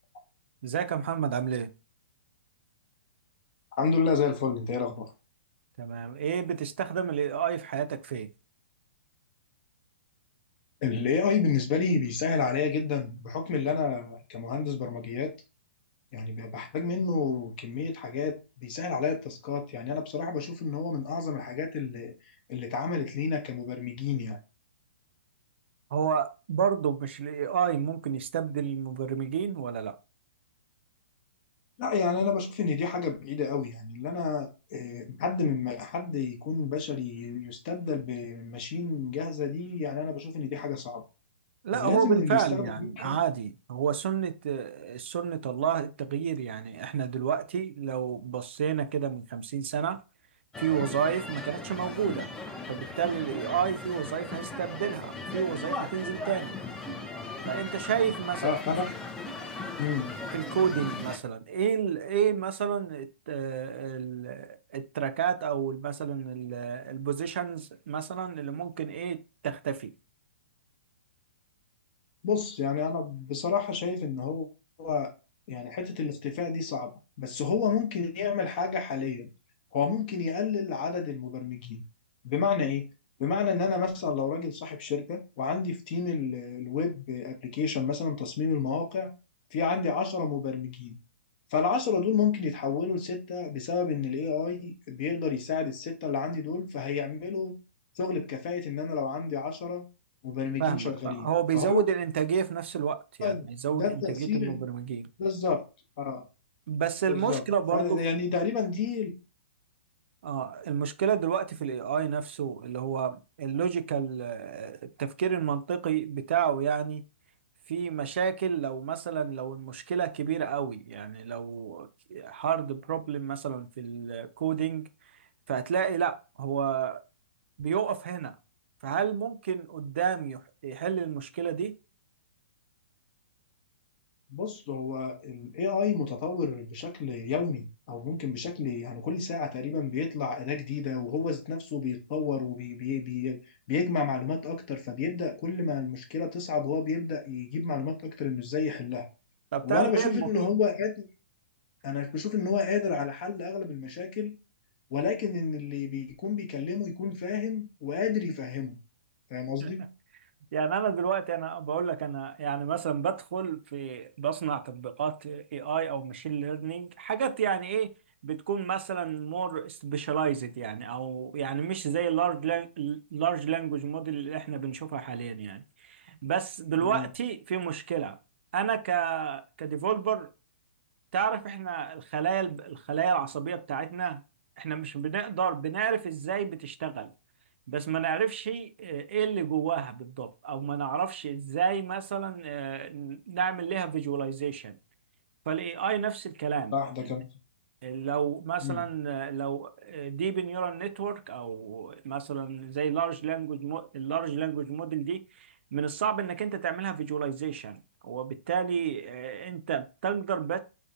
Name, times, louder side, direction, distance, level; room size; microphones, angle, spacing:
voice 1, 0.6-1.7 5.8-8.3 25.9-30.0 41.6-50.0 50.6-52.3 52.7-56.6 57.4-58.6 60.3-69.9 100.6-105.1 106.7-108.0 110.2-117.0 117.7-124.9 125.5-127.0 127.6-128.3 128.8-131.8 149.5-150.5 159.6-159.7 160.5-167.9 168.2-178.2 178.5-180.3 181.1-184.2 184.6-187.1 187.7-194.8 195.5-196.7 197.0-197.1 197.8-210.6, right 8 dB, 65° right, 0.3 m, -30 dB
voice 2, 3.8-5.1 10.8-15.3 16.1-22.1 22.5-24.4 31.8-41.0 41.7-43.2 58.4-58.9 59.8-60.1 72.2-74.5 74.8-75.1 75.5-79.3 79.7-81.8 82.2-82.9 83.2-89.1 89.5-91.0 91.5-97.5 98.0-99.8 100.2-101.3 101.5-101.8 103.2-104.6 105.2-105.6 106.0-106.3 107.1-107.4 107.7-109.1 134.3-143.4 143.7-149.1 149.6-151.0 151.8-154.3 154.9-158.8 159.3-159.9 176.8-177.1 196.7-197.3 198.6-198.8, left 5 dB, 50° left, 0.7 m, -30 dB
sound 1, 50.5-61.2, left 3 dB, 10° left, 0.4 m, -38 dB
2.4 x 2.1 x 2.5 m
hypercardioid pair, 125°, 7 cm